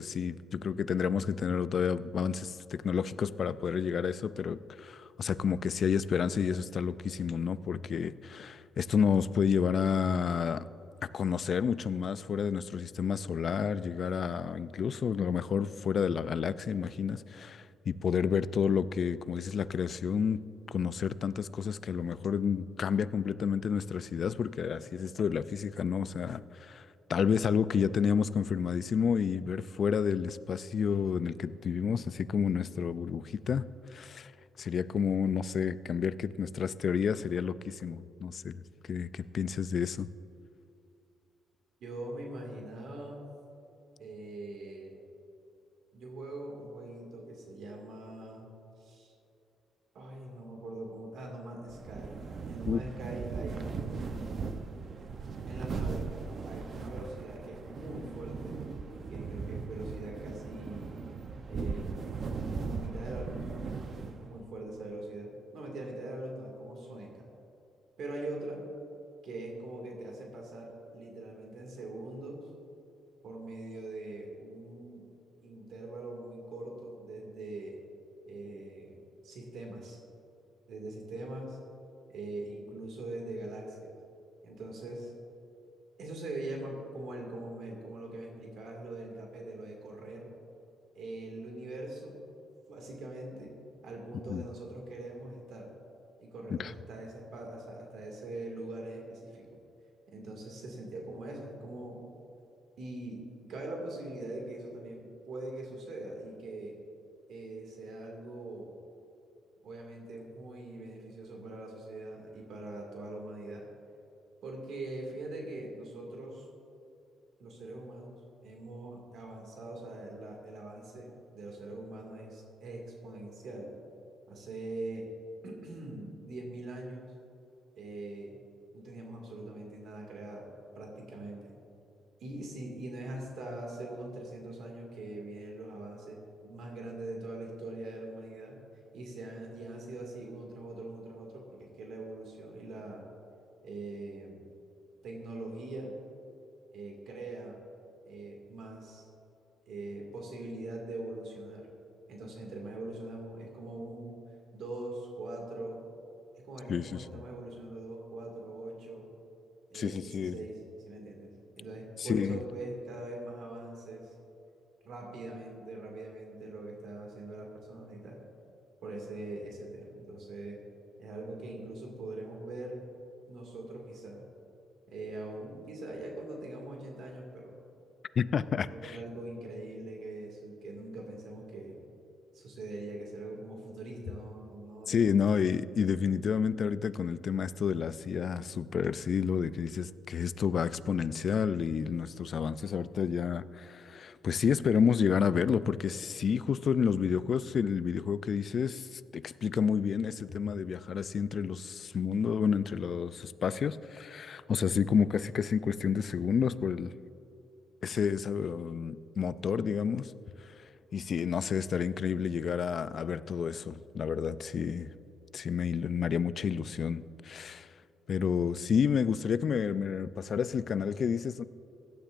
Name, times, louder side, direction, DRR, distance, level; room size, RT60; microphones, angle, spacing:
voice 1, 0.0-10.6 11.0-20.4 20.7-26.8 27.1-33.7 33.9-34.3 34.6-40.1 52.7-52.8 94.3-94.4 96.5-96.7 156.7-157.2 159.7-160.4 162.0-162.4 178.2-179.0 184.9-206.9 207.8-210.1 210.4-210.6 210.9-214.9 215.3-217.7 218.1-221.4, left 7 dB, 55° left, 15 dB, 0.3 m, -30 dB
voice 2, 41.8-43.2 44.0-45.0 45.9-48.5 48.8-49.1 49.9-52.2 52.5-54.3 55.5-56.1 56.4-58.6 59.1-61.0 61.5-62.0 62.3-63.5 63.9-67.3 68.0-68.6 69.2-72.5 73.2-75.0 75.4-77.8 78.3-79.0 79.2-80.0 80.7-81.6 82.1-83.9 84.4-85.1 86.0-90.3 90.9-92.2 92.7-93.5 93.8-95.7 96.2-99.5 100.1-102.0 102.8-103.2 103.5-106.7 107.3-108.7 109.6-113.7 114.4-116.5 117.4-118.2 118.4-123.7 124.3-125.0 125.4-127.1 127.8-128.4 128.7-131.6 132.2-138.6 138.9-143.0 143.6-144.4 145.0-146.0 146.7-147.6 148.1-149.1 149.7-151.7 152.1-154.2 154.5-155.9 156.3-159.1 159.7-160.6 160.9-164.1 164.8-168.2 168.8-170.6 171.0-172.8 173.3-174.2 174.9-177.5 178.6-181.8 182.3-185.1, right 2 dB, 70° right, 0 dB, 2.2 m, -42 dB
sound 1, 51.7-64.4, right 4 dB, 50° right, 0.7 m, -38 dB
16.5 x 11.5 x 2.6 m, 2.7 s
cardioid pair, 90°, 0 cm